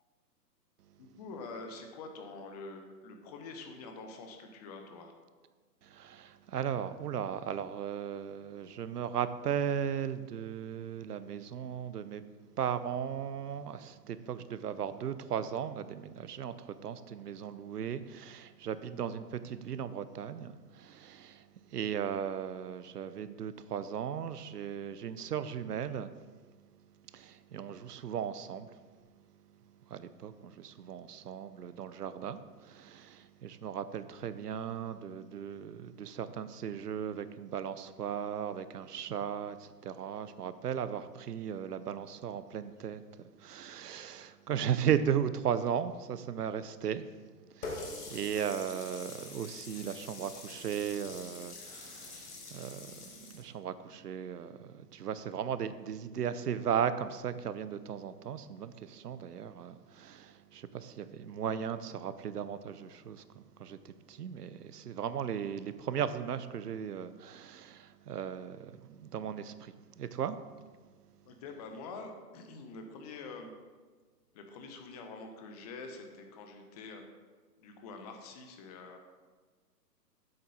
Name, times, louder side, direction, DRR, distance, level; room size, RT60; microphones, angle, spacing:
voice 1, 1.0-5.1 71.3-73.5 74.3-77.0 77.6-79.0, left 3 dB, 25° left, 4 dB, 0.9 m, -46 dB
voice 2, 5.8-12.2 12.6-26.1 27.1-28.8 29.9-47.0 47.5-70.4, right 8 dB, 70° right, 13 dB, 0.7 m, -36 dB
Water tap faucet, 47.6-53.4, left 3 dB, 65° left, 1.9 m, -45 dB
9.2 x 7.9 x 4.1 m, 1.4 s
figure-of-eight pair, 130°, 49 cm